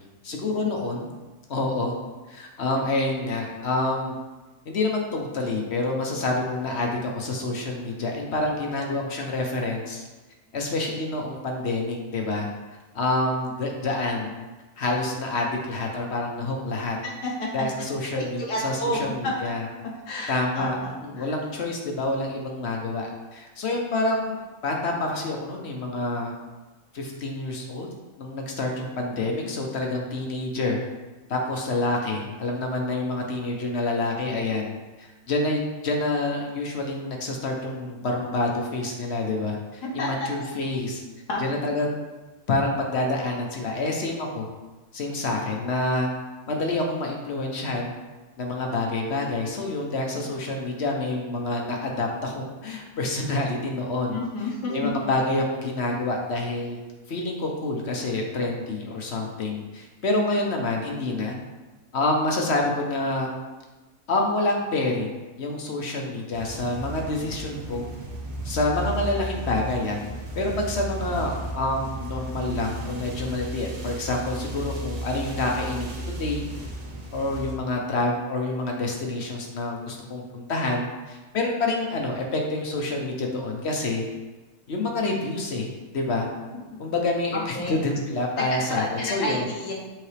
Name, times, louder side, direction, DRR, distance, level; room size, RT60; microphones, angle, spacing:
voice 1, 0.2-1.1 1.5-1.9 2.3-4.2 4.6-10.0 10.5-12.5 12.9-14.4 14.8-17.0 17.5-19.6 20.3-26.3 26.9-27.9 28.2-30.8 31.3-34.7 35.0-41.0 41.4-41.9 42.5-44.4 44.9-46.1 46.5-47.9 48.4-54.2 54.7-56.8 57.1-61.3 61.9-63.3 64.1-67.9 68.4-70.0 70.4-75.9 76.2-76.4 77.1-84.0 84.7-85.7 85.9-86.3 86.8-89.5, left 2 dB, 50° left, 1 dB, 0.9 m, -27 dB
voice 2, 17.0-17.5 18.1-19.3 20.1-21.3 39.8-40.3 41.3-41.7 54.1-54.9 87.3-87.8 88.4-89.7, left 1 dB, 85° left, -4 dB, 1.7 m, -30 dB
sound 1, 66.3-77.5, right 1 dB, 80° right, 1.7 m, -34 dB
7.7 x 3.7 x 3.3 m, 1.2 s
omnidirectional pair, 1.7 m